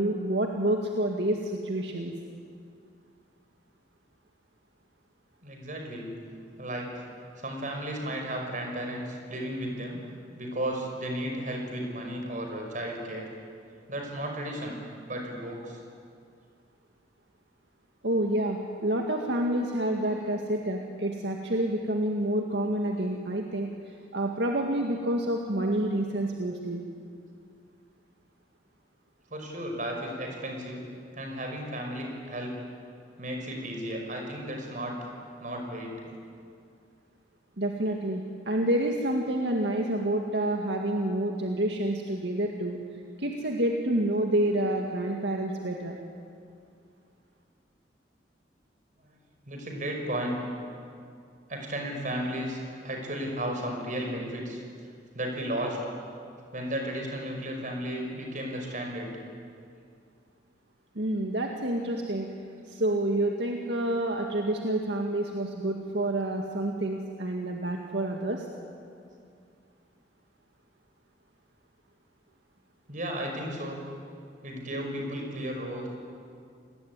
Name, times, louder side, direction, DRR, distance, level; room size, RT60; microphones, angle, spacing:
voice 1, 0.0-2.1 18.0-26.8 37.6-42.8 43.2-46.0 61.0-62.3 62.6-68.5, right 1 dB, 70° right, 1 dB, 2.0 m, -28 dB
voice 2, 5.4-6.1 6.6-7.1 7.4-10.0 10.4-13.3 13.9-14.8 15.0-15.8 29.3-30.8 31.1-32.5 33.2-35.1 35.4-36.0 49.5-50.4 51.5-52.6 52.8-54.6 55.1-55.8 56.5-59.1 62.7-62.8 72.9-73.8 74.4-75.9, right 1 dB, 45° right, 2 dB, 5.7 m, -34 dB
28.0 x 20.0 x 9.6 m, 2.4 s
head